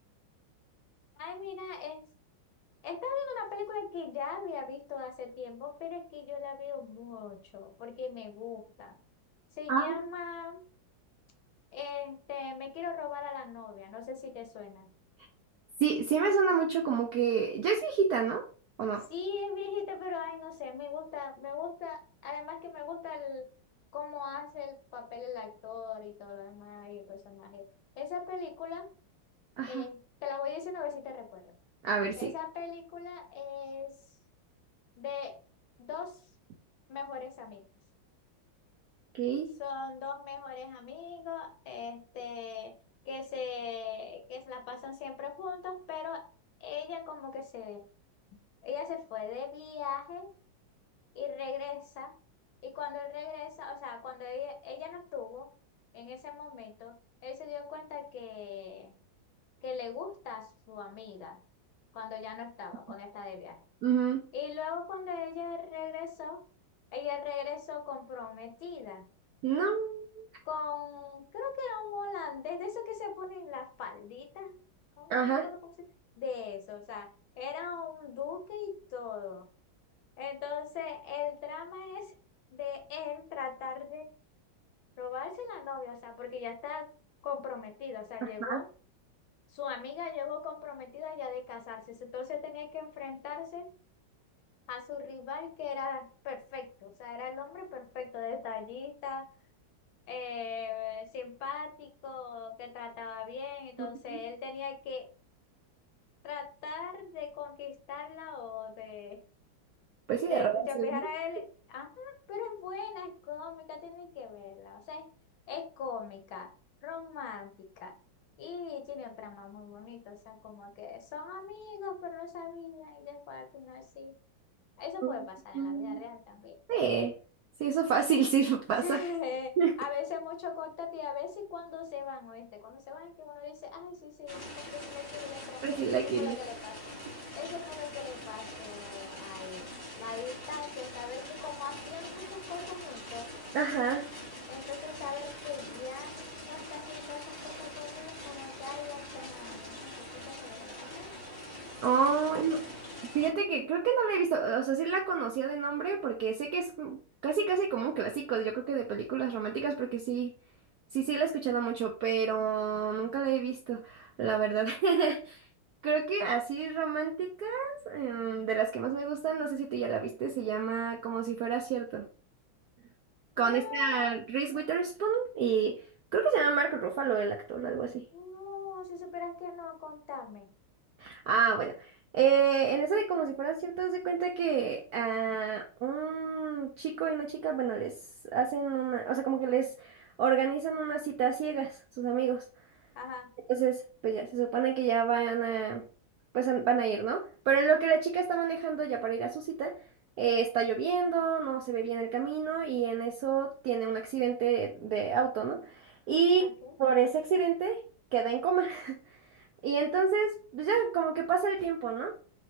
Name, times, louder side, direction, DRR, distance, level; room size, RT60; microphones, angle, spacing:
voice 1, 1.2-2.0 2.8-9.0 9.6-10.6 11.7-14.9 19.1-23.5 23.9-27.7 28.0-28.9 29.7-31.6 32.2-33.9 35.0-35.3 35.8-36.2 36.9-37.6 39.6-42.7 43.0-46.2 46.6-47.8 48.3-50.3 51.1-52.1 52.6-55.5 55.9-57.0 57.2-58.9 59.6-61.4 61.9-63.6 64.3-66.4 66.9-69.0 70.4-74.5 75.0-75.7 76.2-77.1 77.4-79.5 80.2-82.1 82.5-84.1 85.0-86.9 87.2-88.7 89.5-93.7 94.7-99.3 100.1-105.1 106.2-109.2 110.3-111.4 111.7-115.0 115.5-116.5 116.8-118.0 118.4-124.2 124.8-126.6 128.8-136.8 137.3-143.3 144.5-151.1 152.2-152.6 173.4-174.2 178.1-180.5 192.9-193.3 206.4-206.7, left 6 dB, 75° left, 5 dB, 1.6 m, -40 dB
voice 2, 9.7-10.1 15.8-18.4 18.8-19.1 29.6-29.9 31.8-32.3 39.1-39.5 63.8-64.3 69.4-70.3 75.1-75.5 88.4-88.6 103.8-104.2 110.1-111.0 125.0-125.1 125.5-126.0 126.7-127.1 127.6-129.0 129.6-129.7 135.6-136.4 143.5-144.1 151.8-152.6 153.1-157.0 157.2-160.3 160.9-165.5 165.8-172.0 173.4-175.8 176.1-178.0 181.0-187.9 188.3-192.4 193.5-195.8 196.3-199.7 200.2-206.5 206.8-207.8 208.1-212.1, right 6 dB, 75° right, 3 dB, 0.8 m, -29 dB
sound 1, 134.3-153.3, left 1 dB, 10° left, 1.5 m, -44 dB
5.1 x 3.0 x 2.7 m, 0.38 s
omnidirectional pair, 2.2 m